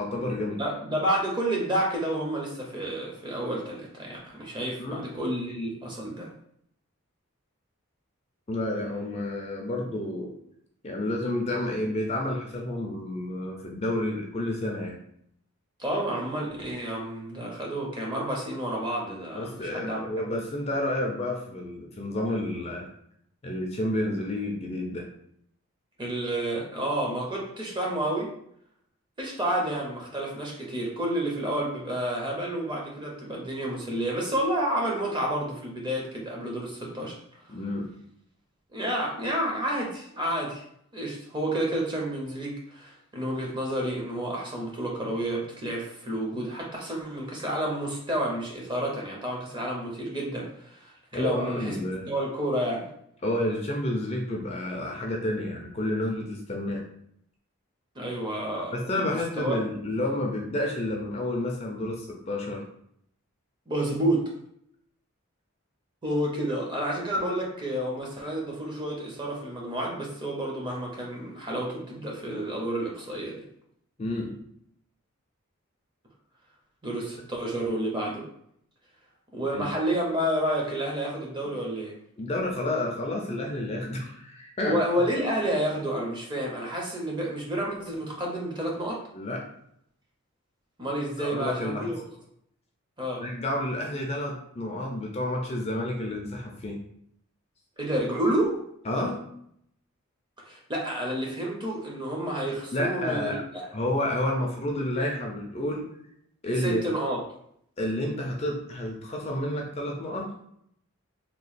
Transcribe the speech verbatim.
اعتبر كده ده, ده بعد كل الدعك ده وهم لسه في في اول ثلاثة، يعني شايف بعد كل اللي حصل ده. لا لا هم برضو يعني لازم تعمل بيتعمل حسابهم في الدوري كل سنة يعني. طبعا امال ايه يا عم، ده خدوا كام اربع سنين ورا بعض، ده بس مفيش حد عمل كده. بس انت ايه رأيك بقى في ال- في نظام الشامبيونز ليج الجديد ده؟ ال- اه ما كنتش فاهمه قوي. قشطة عادي يعني، ما اختلفناش كتير، كل اللي في الأول بيبقى هبل وبعد كده بتبقى الدنيا مسلية، بس والله عمل متعة برضه في البداية كده قبل دور الستاشر. مم. يعني يعني عادي عادي. قشطة، هو كده كده تشامبيونز ليج من وجهة نظري إن هو أحسن بطولة كروية بتتلعب في الوجود، حتى أحسن من كأس العالم مستوى مش إثارة، يعني طبعا كأس العالم مثير جدا لكن لو هو من حيث ال- مستوى الكورة يعني. هو الشامبيونز ليج بيبقى حاجة تانية يعني كل الناس بتستناه. بس أيوة. أنا بحس إن مستوى اللي هو ما بيبدأش إلا من أول مثلا دور الستاشر. مظبوط. هو كده انا عشان كده بقول لك هو السنه دي ضافوا له شويه اثاره في المجموعات، بس هو برضه مهما كان حلاوته بتبدا في الادوار الاقصائيه دي، امم دور ال ستاشر واللي بعده. ومحليا بقى إيه رايك، الاهلي هياخد الدوري ولا ايه؟ الدوري خلاص خلاص الأهلي اللي هياخده. هو هو ليه الاهلي هياخده؟ انا مش فاهم، انا حاسس ان ب... مش بيراميدز المتقدم بثلاث نقط. لا امال ازاي أقول بقى، لك عشان اللي حصل. كله. اه. رجعوا للأهلي ثلاث نقاط بتوع ماتش الزمالك اللي انسحب فيه. ايه ده رجعوا له؟ اه لا انا اللي فهمته ان هم لا هيخصموا من آه، ال- هو هو المفروض اللائحة بتقول اللي ست نقاط. اللي انت هتت... هيتخصم منك ثلاث نقط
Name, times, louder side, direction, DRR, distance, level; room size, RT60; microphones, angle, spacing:
voice 1, 0.0-0.6 4.8-5.0 8.5-10.3 10.8-15.0 19.3-22.9 23.4-25.0 37.5-37.9 51.1-52.1 53.2-56.8 58.7-62.6 74.0-74.3 79.5-79.7 82.2-84.9 89.1-89.4 91.2-91.8 93.2-96.8 98.9-99.2 102.7-103.4 103.7-105.9 106.4-106.8 107.8-110.3, left 1 dB, 30° left, 1 dB, 0.4 m, -30 dB
voice 2, 0.6-6.3 15.8-20.0 26.0-28.3 29.2-37.2 38.7-40.6 40.9-51.7 52.1-52.9 57.9-59.6 63.7-64.3 66.0-73.4 76.8-78.3 79.3-81.9 84.6-89.0 90.8-92.0 93.0-93.2 97.8-98.7 100.4-103.6 106.6-107.2, right 1 dB, 20° right, -2 dB, 0.6 m, -30 dB
2.9 x 2.2 x 4.1 m, 0.70 s
head